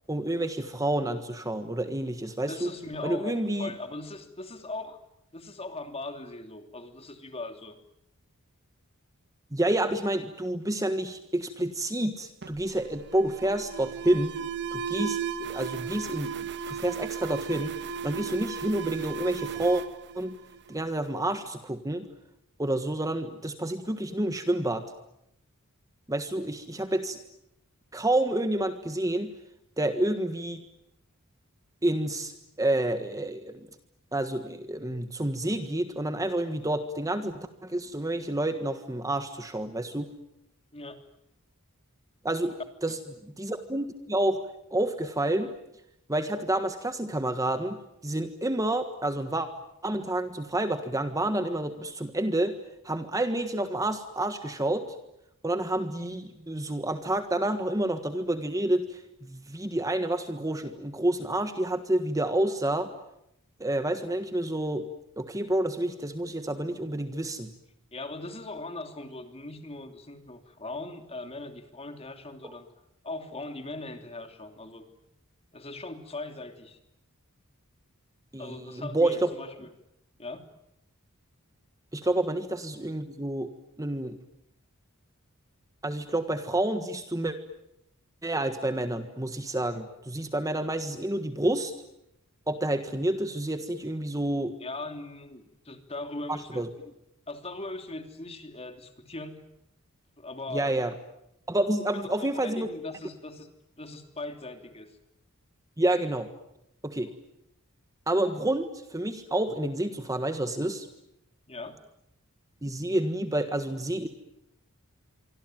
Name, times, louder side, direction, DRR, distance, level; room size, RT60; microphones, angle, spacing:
voice 1, 0.1-2.7 3.0-3.7 9.5-14.3 14.7-19.8 20.1-20.4 20.7-22.1 22.6-24.9 26.1-27.2 27.9-29.3 29.8-30.6 31.8-33.7 34.1-40.1 42.2-42.5 42.8-43.0 43.4-44.4 44.7-45.5 46.1-49.5 49.8-52.5 52.8-54.9 55.4-62.9 63.6-64.9 65.2-67.5 78.3-79.3 81.9-83.5 83.8-84.2 85.8-87.4 88.2-91.7 92.5-94.6 96.3-96.7 100.5-100.9 101.5-102.7 105.8-106.3 106.8-107.1 108.1-110.9 112.6-114.1, right 1 dB, 15° right, 8 dB, 1.5 m, -29 dB
voice 2, 2.5-5.0 5.3-7.8 40.7-41.0 42.9-43.0 67.9-72.7 73.0-74.9 75.5-76.8 78.4-79.7 80.2-80.4 94.6-96.9 97.3-99.4 100.2-100.7 101.9-103.5 103.8-104.9 111.5-111.7, left 2 dB, 25° left, 6 dB, 3.1 m, -39 dB
Alarm, 12.4-21.0, right 6 dB, 55° right, 1.4 m, -35 dB
26.0 x 25.0 x 9.3 m, 0.82 s
head